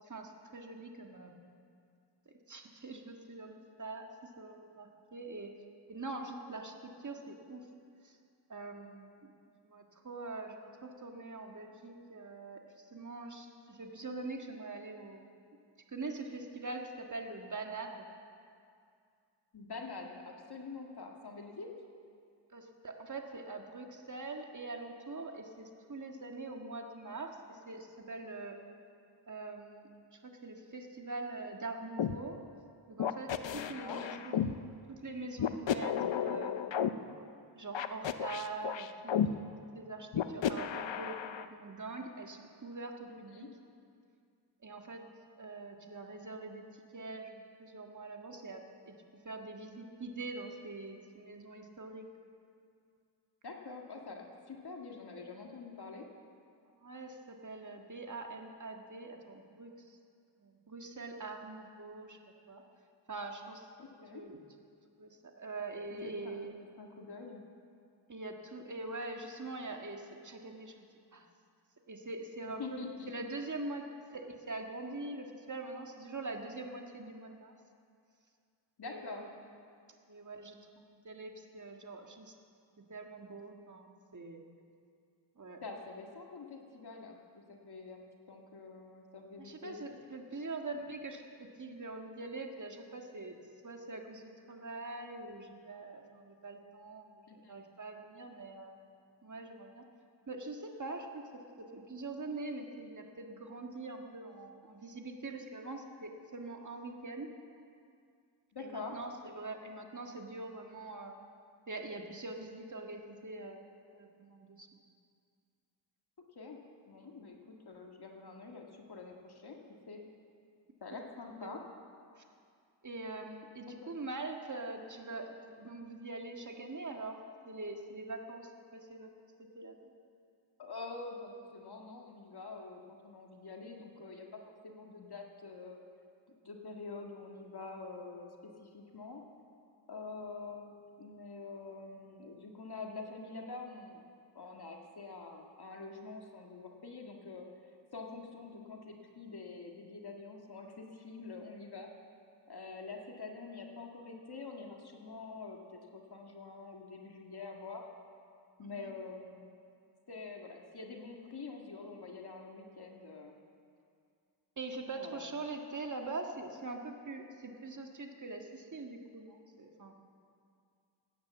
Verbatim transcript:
Enfin, c'est très joli comme euh, activité. Je me souviens de ça. Ça, ça m'a marqué. Et, et non, juste l'architecture, c'est ouf. Euh, j'aimerais trop, euh, j'aimerais trop retourner en Belgique. Euh, justement, je- ça fait plusieurs années que j'aimerais aller au. Tu connais ce festival qui s'appelle le Banad? Banade, absolument pas. C'est en Belgique? Euh, c'est- En fait, c'est à Bruxelles et alentour, et c'est tous les années au mois de mars. Et c'est, ça s'appelle, euh, euh, je crois que c'est le festival euh, d'Art Nouveau. Donc en fait, toutes les maisons, toutes les maisons vont être euh, genre en salle, tout, tout- toutes les architectures Art Nouveau complètement dingues, elles sont ouvertes au public. Et en fait, euh, tu dois réserver des tickets genre plusieurs mois à l'avance, et, ap- et tu peux faire des visites guidées dans ces, ces maisons historiques. D'accord. Oh, ça a l'air super bien. J'en avais jamais entendu parler. Ouais, ça s'appelle euh, B A N A D. Attends, Brux, euh, Bruxelles Art Nouveau, je sais pas quoi. Enfin, je pense que Ok. tu, tu peux trouver ça. Euh, Jetterai un, et jetterai un coup d'œil. et il y a tout. Et ouais, justement, il y a, et c'est- chaque année, je me dis, ah, c'est- et c'est c'est un peu, c'est la deuxième moitié. Il s'est agrandi le festival maintenant. C'est toujours la deuxième moitié du mois de mars. Et euh, D'accord. et ouais, j'ai trop envie d'y aller parce que genre juste, c'est tellement beau. Enfin, c'est ouais. C'est assez récent comme festival, ou ça fait un petit temps que c'est Je sais pas, ça organisé? ça fait plusieurs années que je me dis que j'ai envie d'y aller, puis à chaque fois, c'est soit c'est à cause du travail, ou j'ai pas, enfin, j'ai pas le temps, ou je- Mhm. j'arrive pas à venir, mais euh, ouais, j'aimerais bien. Mais je sais pas, je crois que ça, ça fait plusieurs années, mais c'est- il a peut-être grandi un peu en, en visibilité, parce qu'avant, c'était seulement un week-end, et D'accord. maintenant, c'est vrai, et maintenant, ça dure vraiment, euh, il y a, il y a plusieurs visites organisées euh, euh, pendant deux semaines. Ok. Bon, bah écoute, euh, je garderai un œil là-dessus pour l'année prochaine. Qui sait? Ça a l'air sympa. Et, euh, et du coup, Malte, euh, tu vas, t- donc vous y allez chaque année alors? C'est les, c'est les vacances, vous passez les vacances d'été là-bas. Oh, pas forcément, non, on y va euh, quand on a envie d'y aller. Donc, il n'y a pas forcément de date, euh, de période où on y va euh, spécifiquement. Euh, mais euh, vu qu'on a de la famille là-bas, on, on a accès à, à un logement sans devoir payer. Donc, euh, c'est en fonction de quand les prix des, des billets d'avion sont accessibles, on y va. Euh, là, cette année, on n'y a pas encore été. On ira sûrement euh, peut-être fin juin ou début juillet à voir. Mais Mhm. euh, c'est, voilà, s'il y a des bons prix, on se dit, oh, on va y aller un long week-end. euh, Et il fait pas trop voilà. chaud l'été là-bas? C'est, c'est un peu plus, c'est plus au sud que la Sicile du coup, non? C'est, enfin.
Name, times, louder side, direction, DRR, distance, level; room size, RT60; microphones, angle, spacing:
voice 1, 0.0-1.4 2.3-5.6 5.9-7.7 8.0-8.2 8.5-9.3 9.6-15.4 15.9-18.1 22.5-28.6 29.3-32.4 32.9-34.6 34.9-36.7 37.5-39.1 39.7-43.5 44.6-45.1 45.4-48.9 49.2-52.1 56.8-60.0 60.4-62.6 63.1-63.7 64.1-64.4 65.0-66.6 68.1-70.9 71.1-71.3 71.9-72.8 73.1-73.9 74.1-77.5 78.9-79.3 80.1-82.3 82.8-84.4 85.4-85.6 89.4-99.8 100.3-107.3 108.6-111.2 111.7-113.6 113.9-114.8 121.4-121.5 122.2-122.3 122.8-129.9 158.6-158.9 164.6-169.9, right 3 dB, 40° right, 3 dB, 1.8 m, -44 dB
voice 2, 19.5-21.7 33.8-34.0 43.3-43.5 53.4-56.0 63.8-64.2 65.9-67.4 72.6-73.1 78.8-79.2 85.6-89.8 97.3-97.6 108.5-108.9 116.3-116.6 116.9-117.4 117.7-120.0 120.8-121.6 123.8-123.9 130.6-135.8 136.5-139.2 139.9-144.0 144.3-147.5 147.9-151.9 152.5-157.8 158.6-159.6 160.1-163.4 165.0-165.3, left 4 dB, 60° left, 1 dB, 1.9 m, -46 dB
sound 1, 32.0-32.1 33.0-34.5 35.4-36.9 37.7-39.3 40.1-41.4, left 9 dB, 80° left, 0.7 m, -33 dB
16.0 x 9.5 x 7.4 m, 2.3 s
cardioid pair, 60°, 44 cm